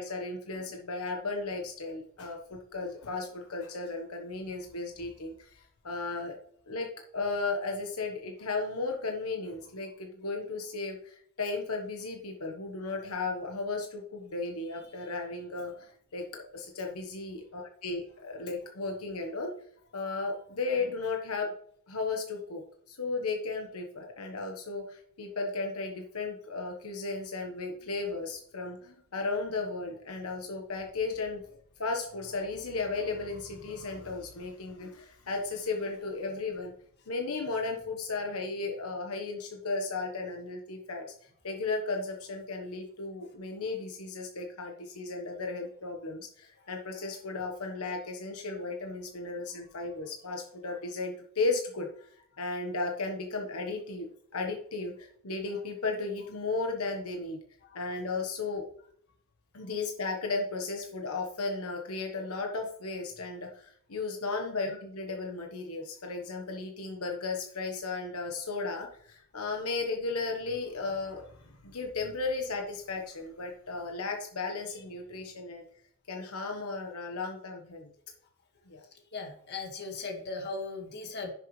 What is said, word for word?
are influenced by urban lifestyle, uh, food cul- fast food culture, and convenience based eating. Uh, like uh, as I said, it have more convenience. Like it going to save time for busy people who do not have hours to cook daily after having a like such a busy uh, day, uh, like working and all. Uh, they do not have hours to cook, so they can prefer. And also people can try different uh, cuisines and wa- flavors from around the world. And also packaged and fast foods are easily available in cities and towns, making them accessible to everyone. Many modern foods are high, uh, high in sugar, salt, and unhealthy fats. Regular consumption can lead to many diseases like heart disease and other health problems. And processed food often lack essential vitamins, minerals, and fibers. Fast food are designed to taste good and uh, can become addictive, addictive, leading people to eat more than they need. And also these packed and processed food often uh, create a lot of waste and uh, use non-biodegradable materials. For example, eating burgers, fries, and uh, soda uh, may regularly uh, give temporary satisfaction, but uh, lacks balance in nutrition and can harm our uh, long-term health. Yeah. Yeah, as you said, uh, how these have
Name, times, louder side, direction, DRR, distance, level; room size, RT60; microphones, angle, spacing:
voice 1, 0.0-6.4 6.7-6.9 7.1-19.5 19.9-21.5 21.9-22.6 22.9-36.7 37.1-41.1 41.4-51.9 52.4-57.4 57.7-58.7 59.5-75.6 76.1-77.9 78.7-78.8, left 3 dB, 80° left, 2 dB, 1.3 m, -35 dB
voice 2, 79.1-81.3, left 3 dB, 50° left, 3 dB, 1.9 m, -38 dB
10.5 x 6.7 x 3.2 m, 0.63 s
head